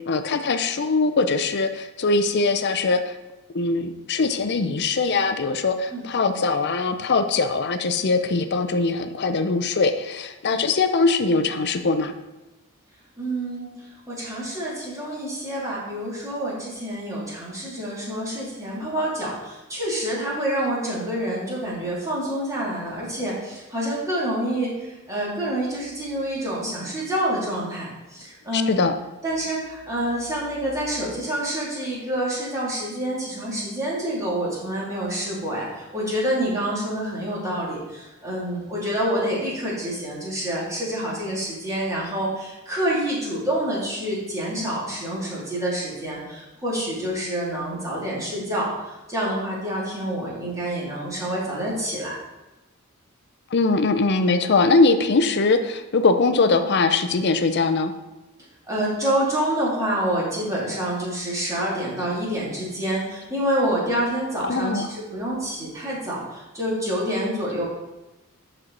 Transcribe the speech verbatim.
呃，看看书，或者是做一些像是，嗯，睡前的仪式呀，比如说嗯。泡澡啊、泡脚啊，这些可以帮助你很快的入睡。那这些方式你有尝试过吗？嗯，我尝试了其中一些吧，比如说我之前有尝试着说睡前泡泡脚，确实它会让我整个人就感觉放松下来了，而且好像更容易，呃，更容易就是进入一种想睡觉的状态。嗯，是的。但是，嗯，像那个在手机上设置一个睡觉时间、起床时间，这个我从来没有试过哎。我觉得你刚刚说的很有道理，嗯，我觉得我得立刻执行，就是设置好这个时间，然后刻意主动的去减少使用手机的时间，或许就是能早点睡觉，这样的话第二天我应该也能稍微早点起来。嗯嗯嗯，没错。那你平时如果工作的话，是几点睡觉呢？呃，周中的话，我基本上就是十二点到一点之间，因为我第二天早上其哦。实不用起太早，就九点左右。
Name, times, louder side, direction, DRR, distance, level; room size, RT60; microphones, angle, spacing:
voice 1, 0.1-3.1 3.5-12.1 28.5-28.9 53.5-57.9 64.4-64.9, left 3 dB, 50° left, 9 dB, 0.6 m, -21 dB
voice 2, 13.2-28.7 29.2-52.2 58.7-67.6, right 1 dB, 15° right, -7 dB, 2.5 m, -27 dB
10.5 x 4.5 x 3.9 m, 1.1 s
head